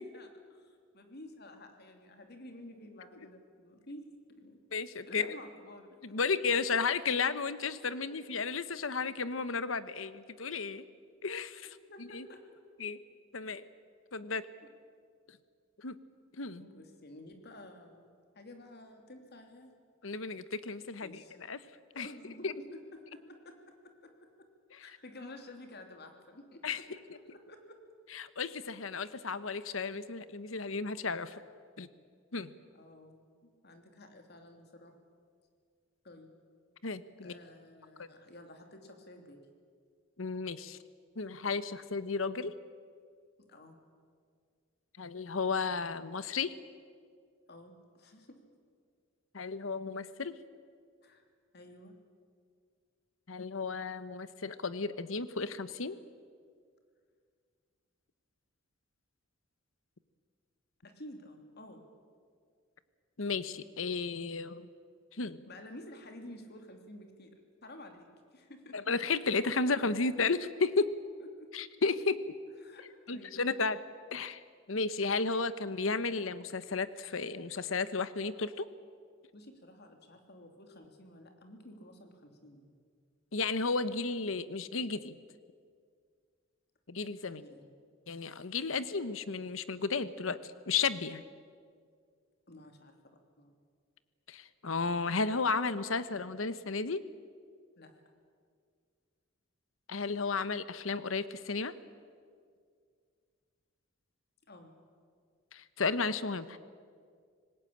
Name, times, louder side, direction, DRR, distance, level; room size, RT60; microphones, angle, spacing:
voice 1, 0.0-4.1 4.4-4.6 5.0-6.2 11.9-12.4 16.6-19.7 21.0-21.3 21.9-24.5 24.8-27.8 32.7-35.0 36.0-36.3 37.2-39.4 43.4-43.8 47.5-48.4 51.0-51.2 51.5-52.0 60.8-61.8 65.5-68.9 69.7-69.8 71.2-71.5 72.6-73.4 79.3-82.7 87.2-87.7 92.5-93.5 97.8-97.9 104.5-104.7, left 1 dB, 55° left, 5 dB, 3.0 m, -51 dB
voice 2, 4.7-5.4 6.0-10.8 11.2-12.2 12.8-13.0 13.3-13.6 14.1-14.5 15.8-16.0 16.4-16.6 20.0-21.6 21.9-22.1 22.4-22.5 24.7-24.9 26.6-26.8 28.1-31.4 31.8-31.9 32.3-32.5 36.8-37.4 38.0-38.1 40.2-40.8 41.2-42.5 45.0-46.5 49.3-50.4 53.3-56.0 63.2-64.7 65.1-65.4 68.7-70.9 71.5-72.3 73.1-73.8 74.1-74.4 74.7-78.7 83.3-85.1 86.9-87.4 88.1-90.4 90.7-91.2 94.3-97.0 99.9-101.7 105.5-106.6, left 4 dB, 80° left, 14 dB, 1.0 m, -33 dB
26.0 x 19.5 x 8.7 m, 2.1 s
head